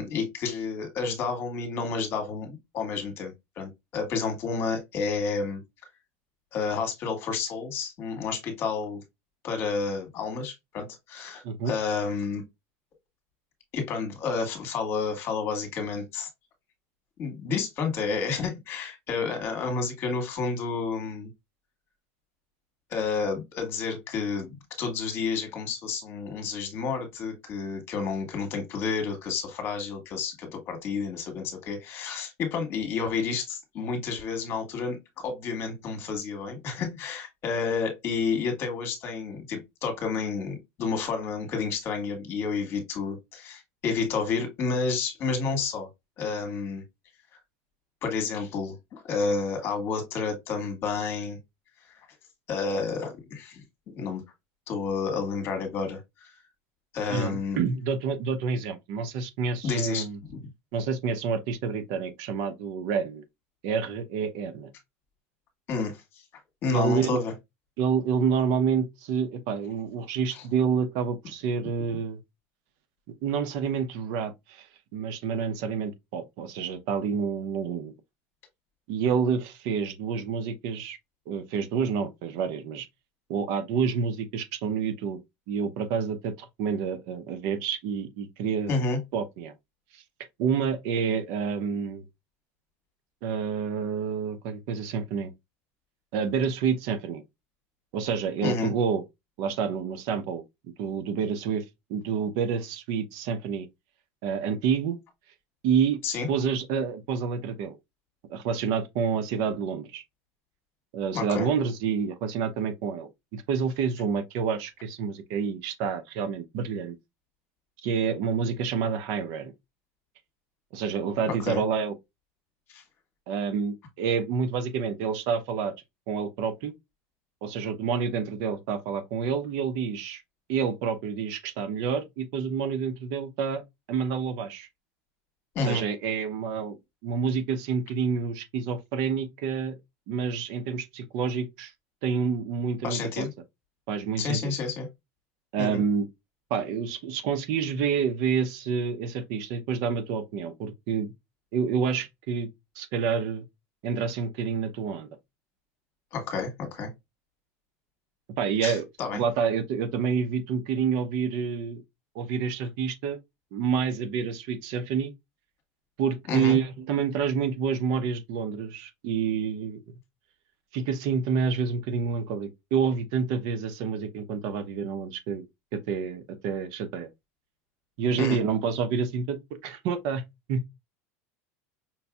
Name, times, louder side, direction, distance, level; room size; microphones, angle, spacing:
voice 1, 0.0-5.6 6.5-9.0 9.4-12.4 13.7-16.3 17.2-21.3 22.9-24.5 24.8-35.0 35.2-45.9 46.2-46.8 48.0-51.4 52.5-54.2 54.7-56.3 56.9-57.6 59.6-60.4 65.7-66.0 66.6-67.3 70.3-70.4 88.7-89.0 98.4-98.7 106.0-106.3 111.1-111.5 121.2-121.6 122.7-122.8 135.5-135.8 142.8-143.3 144.2-144.9 145.6-145.8 156.1-156.9 158.6-159.2 166.3-166.6 178.2-178.4, left 4 dB, 35° left, 1.5 m, -30 dB
voice 2, 57.1-60.2 60.7-63.2 63.6-64.7 66.7-67.2 67.8-72.2 73.1-74.7 74.9-77.9 78.9-81.0 81.3-82.9 83.3-85.2 85.5-88.7 89.1-89.5 89.9-90.0 90.4-92.0 93.2-95.3 96.1-97.2 97.9-99.0 99.4-100.4 100.8-101.6 101.9-103.7 104.2-105.0 105.6-106.0 106.3-107.8 108.3-110.0 110.9-117.0 117.8-119.5 120.7-121.9 123.3-125.7 126.1-126.7 127.4-130.2 130.5-133.6 133.9-134.7 135.6-136.8 137.0-139.8 140.1-141.7 142.0-143.3 143.9-144.5 145.5-146.1 146.5-151.1 151.5-152.5 152.8-153.4 153.8-155.1 158.4-158.8 159.1-161.8 162.1-163.2 163.5-165.1 166.0-169.8 170.7-175.5 175.7-177.1 178.0-180.2 180.5-180.7, right 6 dB, 55° right, 0.7 m, -28 dB
5.5 x 2.6 x 2.3 m
supercardioid pair, 155°, 7 cm